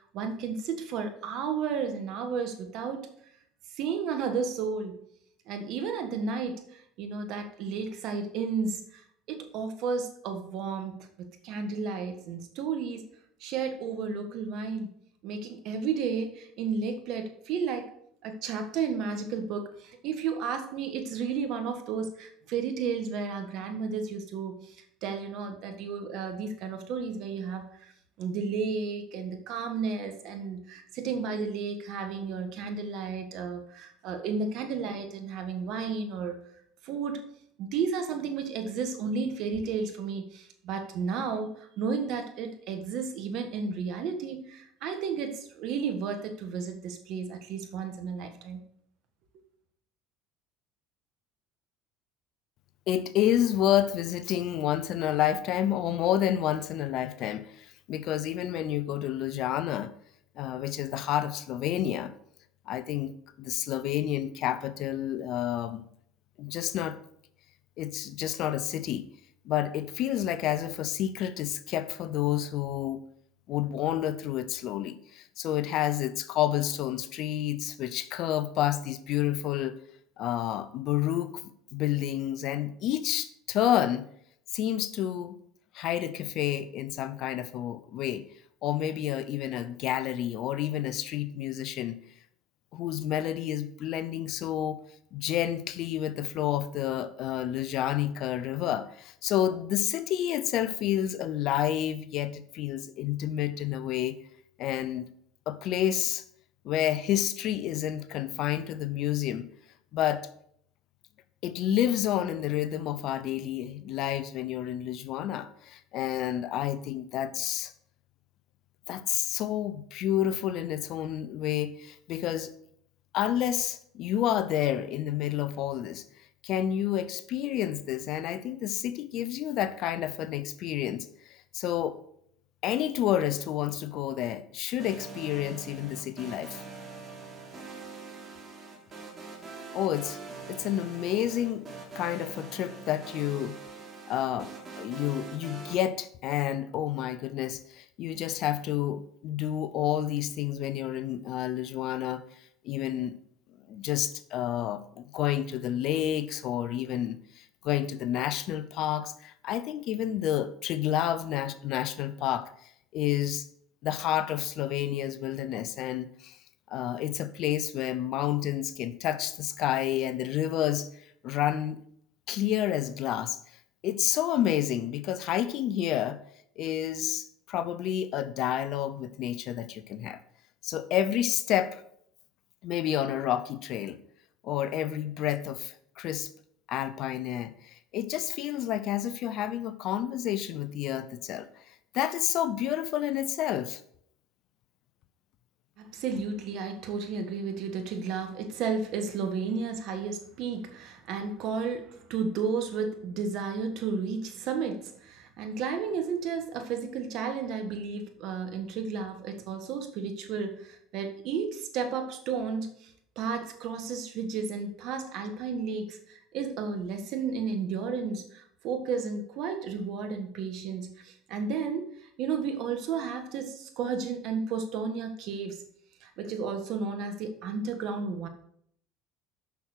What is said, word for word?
One can sit for hours and hours without seeing another soul. And even at the night, you know, that lakeside inns, it offers a warmth with candlelights and stories shared over local wine, making every day in Lake Bled feel like a chapter in magical book. If you ask me, it's really one of those fairy tales where our grandmothers used to tell, you know, that you uh, these kind of stories where you have the lake and the calmness and sitting by the lake having your candlelight uh, uh, in the candlelight and having wine or food. These are something which exists only in fairy tales for me, but now knowing that it exists even in reality, I think it's really worth it to visit this place at least once in a lifetime. It is worth visiting once in a lifetime or more than once in a lifetime, because even when you go to Ljubljana, uh, which is the heart of Slovenia, I think the Slovenian capital, um, just not it's just not a city, but it feels like as if a secret is kept for those who would wander through it slowly. So it has its cobblestone streets which curve past these beautiful uh, baroque buildings, and each turn seems to hide a cafe in some kind of a way, or maybe a, even a gallery, or even a street musician whose melody is blending so gently with the flow of the uh, Lujanica River. So the city itself feels alive, yet it feels intimate in a way, and a place where history isn't confined to the museum, but it lives on in the rhythm of our daily lives when you're in Ljubljana. And I think that's that's so beautiful in its own way, because unless you are there in the middle of all this, can you experience this? And I think the city gives you that kind of an experience. So any tourist who wants to go there should experience even the city life. Oh, it's it's an amazing kind of a trip that you uh, you you get, and oh my goodness, you just have to do all these things when you're in uh, Ljubljana, even just uh, going to the lakes or even going to the national parks. I think even the Triglav Nas- National Park is the heart of Slovenia's wilderness, and uh, it's a place where mountains can touch the sky and the rivers run clear as glass. It's so amazing because hiking here is probably a dialogue with nature that you can have. So every step, maybe on a rocky trail, or every breath of crisp alpine air, it just feels like as if you're having a conversation with the earth itself. That is so beautiful in itself. Absolutely, I totally agree with you. The Triglav itself is Slovenia's highest peak and called to those with desire to reach summits. And climbing isn't just a physical challenge, I believe, uh, in Triglav, it's also spiritual, where each step up stones, paths, crosses ridges, and past alpine lakes is a lesson in endurance, focus, and quite reward and patience. And then, you know, we also have this Skorjan and Postonia caves, which is also known as the underground one.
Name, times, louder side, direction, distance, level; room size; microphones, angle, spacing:
voice 1, 0.1-3.1 3.7-5.0 5.5-9.0 9.3-13.0 13.4-14.9 15.2-17.9 18.2-27.9 28.2-36.4 36.8-37.2 37.6-48.7 195.8-225.6 226.0-228.3, right 5 dB, 65° right, 1.5 m, -33 dB
voice 2, 52.9-59.9 60.4-62.1 62.7-63.1 63.4-65.8 66.4-67.0 67.8-69.1 69.4-73.0 73.5-79.8 80.2-84.1 84.5-85.4 85.7-88.2 88.6-92.0 92.7-94.8 95.1-104.2 104.6-105.1 105.5-106.2 106.6-109.5 109.9-110.3 111.4-117.7 118.9-122.5 123.1-126.0 126.4-132.0 132.6-136.6 139.7-140.2 140.5-143.6 144.1-144.5 144.8-152.2 152.6-153.1 153.7-162.5 162.9-163.4 163.8-166.4 166.7-170.9 171.2-171.8 172.3-173.4 173.8-176.2 176.6-180.2 180.6-181.8 182.6-184.0 184.4-186.3 186.7-191.5 191.9-193.8, left 11 dB, 60° left, 0.6 m, -29 dB
sound 1, 134.8-145.7, right 4 dB, 35° right, 3.3 m, -44 dB
6.8 x 6.2 x 6.6 m
hypercardioid pair, 75°, 0 cm